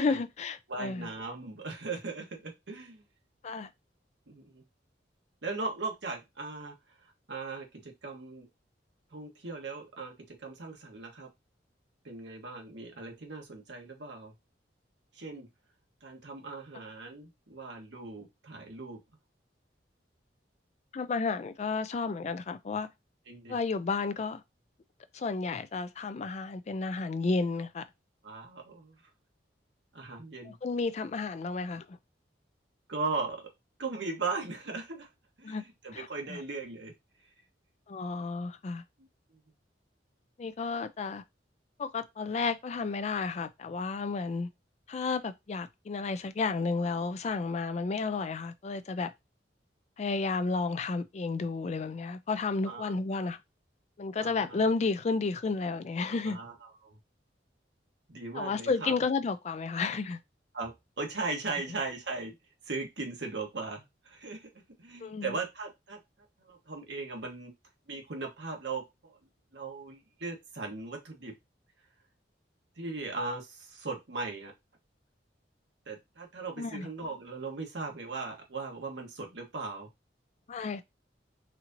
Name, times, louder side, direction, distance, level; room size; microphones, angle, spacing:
voice 1, 0.0-1.1 3.4-3.7 20.9-22.9 23.5-24.4 25.1-27.8 30.5-31.9 35.4-35.6 35.9-36.4 37.9-38.8 40.4-41.2 41.8-44.5 44.9-49.1 50.0-53.4 54.0-56.4 58.4-60.2 65.0-65.4 76.6-76.9 80.5-80.8, left 4 dB, 40° left, 0.4 m, -32 dB
voice 2, 0.7-3.0 4.3-4.6 5.4-6.7 7.3-8.5 9.1-10.1 10.4-11.3 12.0-14.3 15.1-15.5 16.0-19.0 23.3-23.6 28.2-28.9 29.9-30.6 32.9-33.4 33.8-35.1 35.4-36.9 52.7-53.3 54.2-54.6 56.2-57.0 58.1-59.0 60.5-62.3 62.7-66.0 66.4-67.5 67.9-69.2 69.5-71.3 72.8-74.5 75.9-79.9, right 3 dB, 75° right, 1.2 m, -38 dB
4.3 x 2.7 x 2.6 m
head